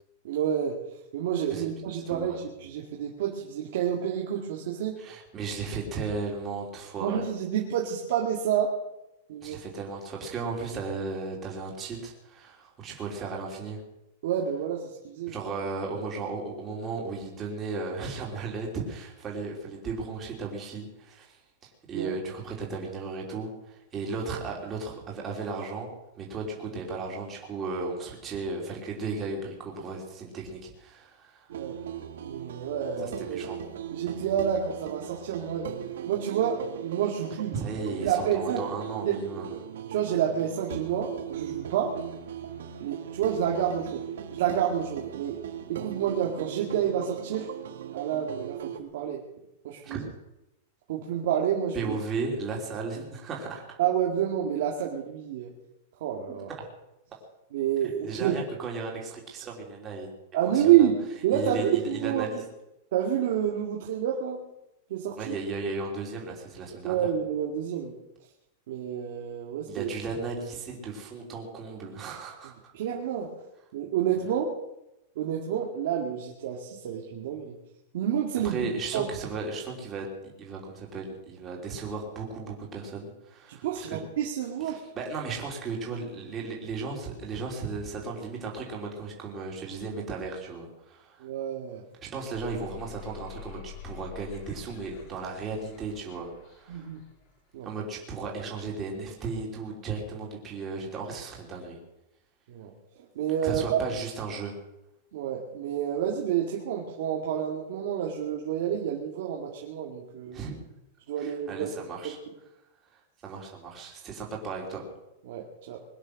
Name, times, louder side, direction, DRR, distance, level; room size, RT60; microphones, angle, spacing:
voice 1, 0.2-0.8 1.1-5.0 7.0-8.7 9.3-9.6 14.2-15.3 21.9-22.2 31.5-31.8 32.2-33.4 33.9-35.7 36.1-37.5 38.0-38.6 39.0-39.2 39.9-41.9 42.8-44.0 44.3-45.4 45.7-47.5 47.9-49.2 49.6-50.0 50.9-51.9 53.8-55.5 56.0-56.5 57.5-58.4 60.3-62.3 62.9-64.4 64.9-65.3 66.8-68.0 68.7-69.9 72.7-73.3 73.7-74.5 75.2-77.6 77.9-78.6 78.9-79.1 83.5-84.8 91.2-91.8 96.7-97.0 97.5-97.7 102.5-102.7 103.2-103.8 105.1-110.4 111.1-111.8 115.3-115.8, right 9 dB, 55° right, -1 dB, 2.0 m, -28 dB
voice 2, 1.5-2.4 5.0-7.2 9.4-13.8 15.3-21.4 21.9-31.5 33.0-33.6 37.5-39.6 49.8-50.0 51.7-53.8 58.0-60.1 60.4-60.9 61.3-62.4 65.2-67.1 69.7-72.7 78.4-84.0 84.7-91.3 92.0-96.9 97.6-101.8 103.4-104.6 110.3-110.5 111.2-112.2 112.9-114.8, right 4 dB, 15° right, -1 dB, 3.0 m, -35 dB
sound 1, 31.5-48.8, right 9 dB, 80° right, 1.7 m, -38 dB
sound 2, 92.3-97.4, left 8 dB, 40° left, 3.0 m, -47 dB
21.5 x 10.0 x 6.4 m, 0.91 s
supercardioid pair, 175°, 0 cm